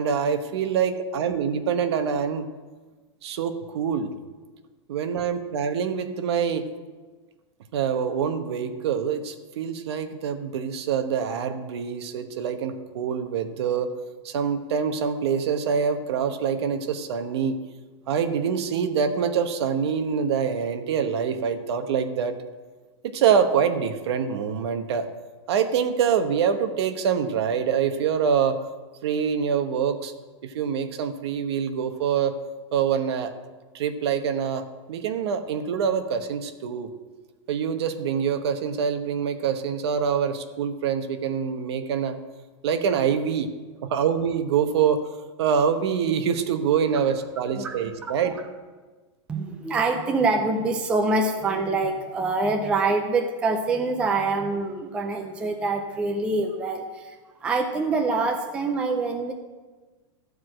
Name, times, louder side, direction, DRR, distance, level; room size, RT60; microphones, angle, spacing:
voice 1, 0.0-2.5 3.2-4.1 4.9-6.7 7.7-13.9 14.2-17.6 18.1-22.4 23.0-25.1 25.5-28.6 29.0-30.1 30.4-32.3 32.7-33.3 33.7-36.9 37.5-42.2 42.6-43.5 43.8-45.0 45.4-48.3, right 7 dB, 60° right, 8 dB, 1.0 m, -25 dB
voice 2, 49.3-59.3, right 3 dB, 5° right, 3 dB, 0.4 m, -25 dB
13.5 x 4.7 x 7.6 m, 1.3 s
supercardioid pair, 170°, 16 cm